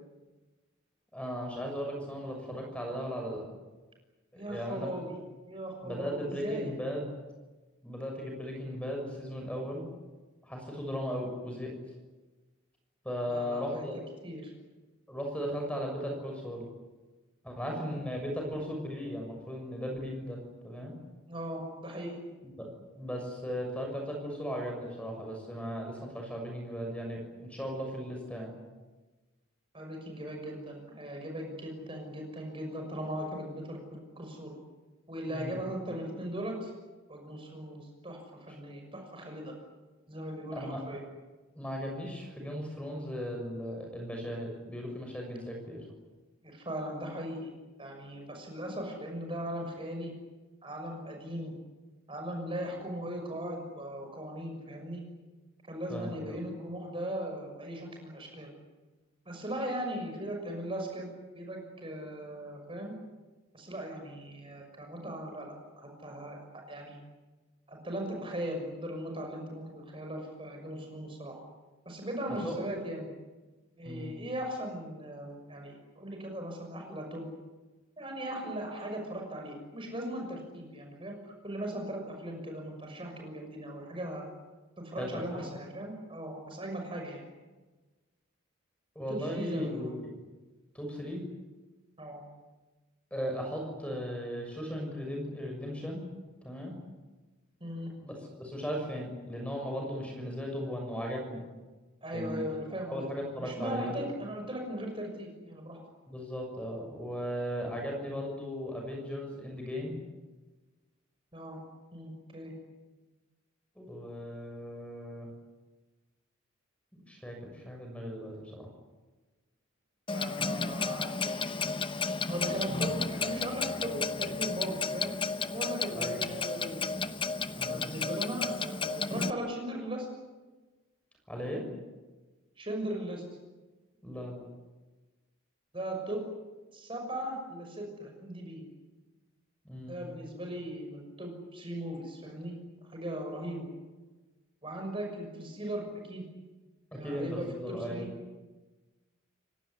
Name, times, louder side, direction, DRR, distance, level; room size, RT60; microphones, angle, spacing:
voice 1, 1.1-3.5 4.3-5.0 5.8-7.1 7.8-9.8 10.4-11.7 13.0-13.9 15.1-16.6 17.4-20.9 22.4-28.6 35.3-35.6 40.5-40.8 41.5-45.8 55.9-56.4 72.4-72.6 73.8-74.1 85.0-85.5 88.9-90.1 90.7-91.2 93.1-96.0 96.4-96.8 98.0-101.4 102.1-102.6 102.9-104.0 106.1-110.0 113.8-115.3 116.9-118.7 122.7-122.9 123.9-124.0 125.9-126.4 127.6-127.9 131.3-131.6 134.0-134.4 139.6-140.0 146.9-148.1, equal, 5° left, 2 dB, 6.6 m, -37 dB
voice 2, 4.3-6.7 13.3-13.9 14.2-14.5 21.3-22.2 29.7-34.5 35.1-36.7 37.1-39.5 40.1-41.0 46.4-47.5 47.8-50.1 50.6-51.6 52.1-55.0 55.7-58.5 59.3-62.9 63.5-67.0 67.7-71.4 71.8-73.1 73.8-77.3 78.0-84.2 84.8-87.2 89.1-90.0 92.0-92.2 97.6-97.9 102.0-103.1 103.4-105.8 111.3-111.6 111.9-112.5 120.1-121.5 122.3-125.1 125.5-126.9 127.5-130.1 132.6-133.3 135.7-136.2 136.7-138.6 139.9-142.6 142.9-143.7 144.6-146.3 146.9-148.1, right 1 dB, 25° right, 2 dB, 6.3 m, -38 dB
Clock, 120.1-129.3, left 4 dB, 25° left, 0.9 m, -33 dB
28.5 x 18.0 x 9.8 m, 1.2 s
head